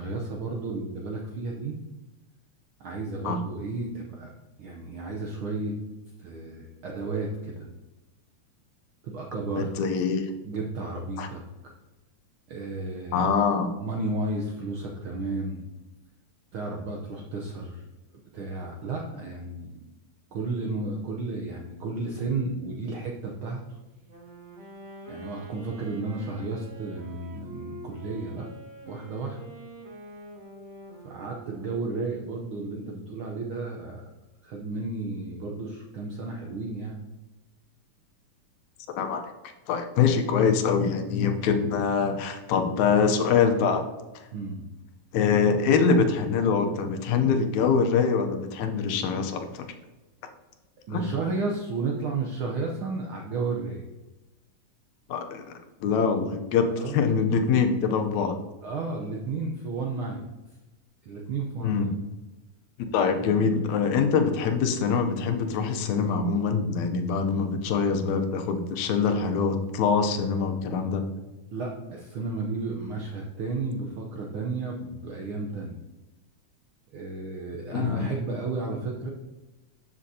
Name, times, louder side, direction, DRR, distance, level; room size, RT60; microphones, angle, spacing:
voice 1, 0.0-1.8 2.8-4.3 4.6-5.7 6.2-7.7 9.0-9.7 10.4-11.7 12.5-13.3 13.8-15.6 16.5-17.8 18.3-19.7 20.3-23.8 25.1-28.5 28.9-29.4 31.0-34.1 34.4-37.0 44.3-44.6 50.9-53.8 56.7-57.0 58.6-60.2 61.0-61.9 71.5-75.8 76.9-79.1, right 3 dB, 75° right, -1 dB, 1.2 m, -33 dB
voice 2, 9.6-10.3 11.2-11.3 13.1-13.7 39.0-39.3 39.7-43.8 44.2-44.3 45.1-49.7 50.9-51.0 55.1-58.4 61.6-61.9 62.9-71.0 77.7-78.1, left 5 dB, 80° left, 6 dB, 2.1 m, -24 dB
Wind instrument woodwind instrument, 24.0-32.1, right 1 dB, 60° right, 3.4 m, -46 dB
12.5 x 6.3 x 2.8 m, 1.1 s
omnidirectional pair, 3.3 m